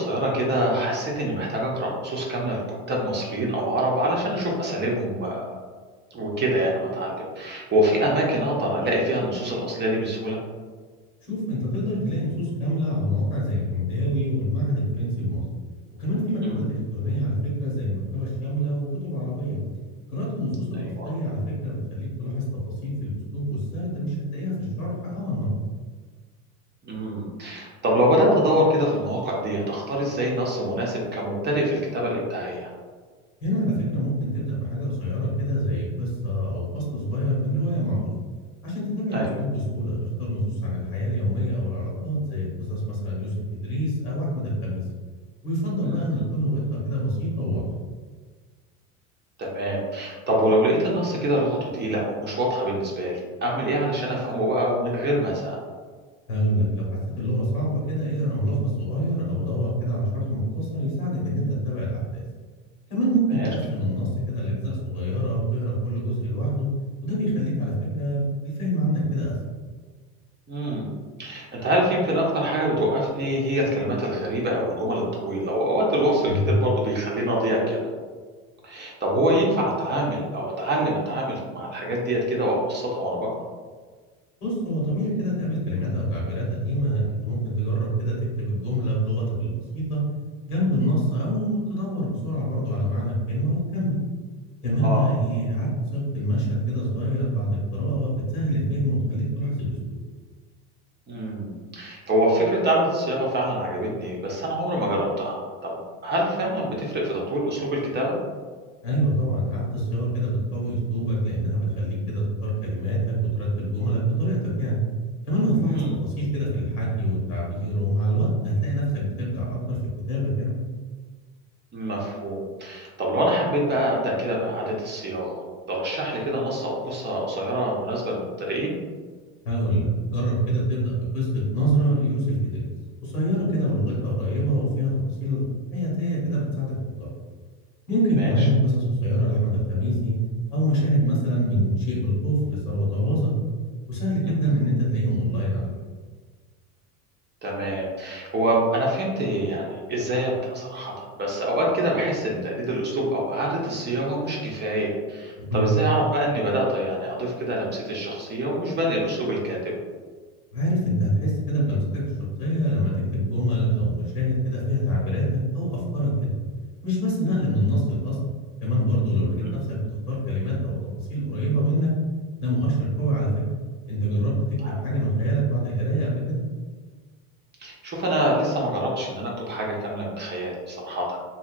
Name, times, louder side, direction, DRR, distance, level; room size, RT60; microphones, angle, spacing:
voice 1, 0.0-5.5 6.1-10.4 16.4-16.6 20.9-21.1 26.8-32.7 39.1-39.3 45.8-46.3 49.4-55.6 63.3-63.5 70.5-70.9 71.2-77.8 78.6-83.3 94.8-95.0 101.1-108.2 115.6-115.9 121.7-128.7 138.2-138.5 144.2-144.3 147.4-159.7 167.3-167.4 169.4-169.5 174.6-174.7 177.6-181.2, right 1 dB, 25° right, -2 dB, 0.7 m, -25 dB
voice 2, 11.3-15.4 16.0-19.6 20.1-22.4 22.8-25.5 33.4-38.1 38.6-44.8 45.4-47.6 56.3-56.8 57.2-62.2 62.9-66.7 67.0-69.3 76.3-76.6 84.4-90.0 90.5-93.9 94.6-100.0 108.8-114.8 115.3-119.8 120.1-120.6 129.4-132.7 133.0-137.1 137.9-140.1 140.5-143.3 143.9-145.7 155.4-155.6 160.5-162.0 162.4-165.2 165.5-166.3 166.8-168.2 168.6-170.8 171.1-171.9 172.4-173.4 173.9-174.3 174.8-176.4, equal, 90° left, -4 dB, 1.4 m, -25 dB
2.8 x 2.8 x 2.5 m, 1.5 s
hypercardioid pair, 95°, 43 cm